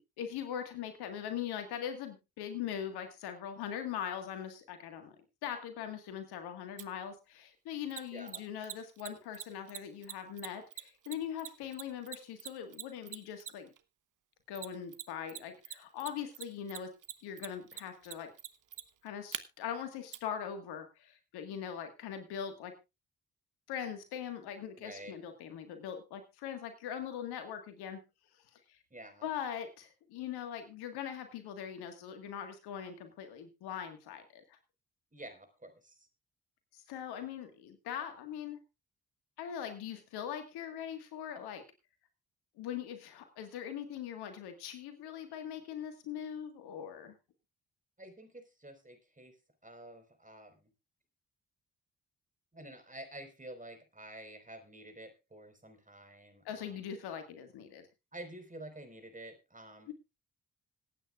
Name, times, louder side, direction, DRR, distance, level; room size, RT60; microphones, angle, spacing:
voice 1, 0.0-5.2 5.4-13.7 14.5-16.9 17.2-18.3 19.0-22.7 23.7-28.0 28.5-28.8 29.2-34.6 36.7-38.6 39.4-41.7 42.6-47.2 56.5-57.9 59.9-60.0, left 9 dB, 75° left, 8 dB, 1.8 m, -41 dB
Mechanisms, 6.8-6.9 7.9-13.8 14.5-15.4 15.6-19.4 20.1-20.2, right 10 dB, 50° right, 1.1 m, -42 dB
voice 2, 8.1-8.4 24.8-25.1 28.9-29.3 35.1-36.1 48.0-49.4 49.6-50.7 52.5-56.8 58.1-59.9, right 1 dB, 20° right, 7 dB, 4.7 m, -49 dB
26.0 x 9.0 x 2.4 m, 0.26 s
hypercardioid pair, 40°, 39 cm